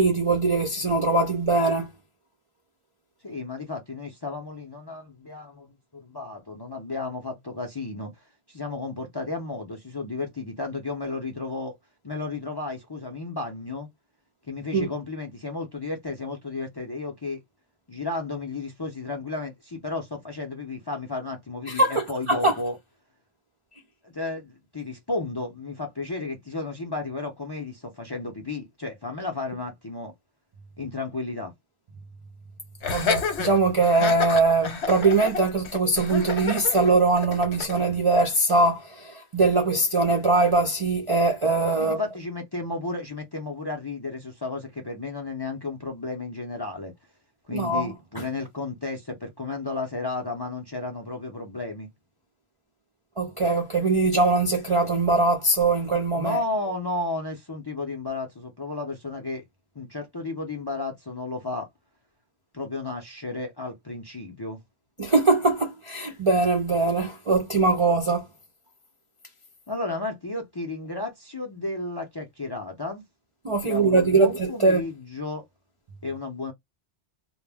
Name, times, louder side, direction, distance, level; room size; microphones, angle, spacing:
voice 1, 0.0-1.9 14.7-14.9 21.7-22.5 32.9-42.0 47.5-48.2 53.2-56.4 65.0-68.3 73.4-74.8, right 3 dB, 50° right, 0.4 m, -22 dB
voice 2, 3.2-8.1 8.5-11.7 12.0-13.9 14.5-17.4 17.9-22.8 24.0-30.1 30.8-31.5 41.8-46.9 47.5-51.9 56.2-59.4 59.8-61.7 62.5-64.6 69.7-73.0 73.6-75.4 76.0-76.5, left 3 dB, 35° left, 0.4 m, -33 dB
Laughter, 32.8-37.8, left 5 dB, 75° left, 1.0 m, -29 dB
2.2 x 2.1 x 3.3 m
omnidirectional pair, 1.2 m